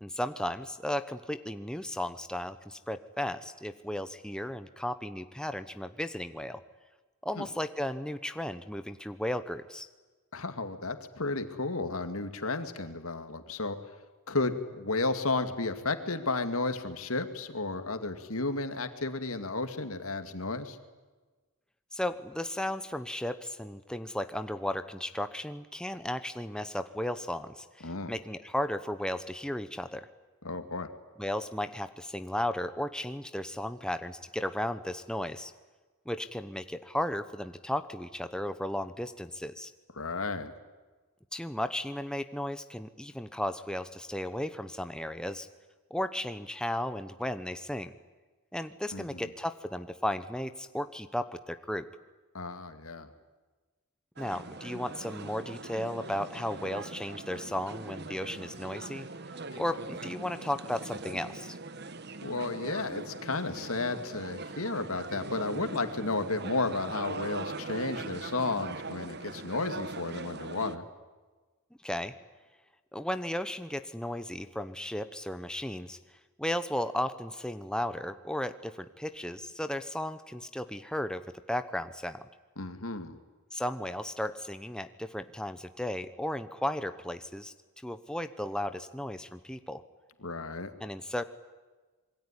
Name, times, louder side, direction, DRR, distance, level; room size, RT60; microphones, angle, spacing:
voice 1, 0.0-6.6 7.2-9.9 21.9-30.1 31.2-35.5 36.1-39.7 41.3-45.5 45.9-47.9 48.5-51.9 54.2-59.1 59.6-61.6 71.8-72.1 72.9-76.0 76.4-82.3 83.5-87.5 87.8-89.8 90.8-91.2, left 1 dB, 5° left, 10 dB, 0.9 m, -35 dB
voice 2, 10.3-13.8 14.3-20.8 27.8-28.1 30.4-30.9 40.0-40.5 48.9-49.3 52.3-53.1 59.5-59.6 62.2-70.8 82.6-83.2 90.2-90.7, left 3 dB, 85° left, 9 dB, 2.4 m, -33 dB
sound 1, 54.2-70.8, right 3 dB, 50° right, 1.4 m, -41 dB
26.5 x 22.5 x 10.0 m, 1.3 s
head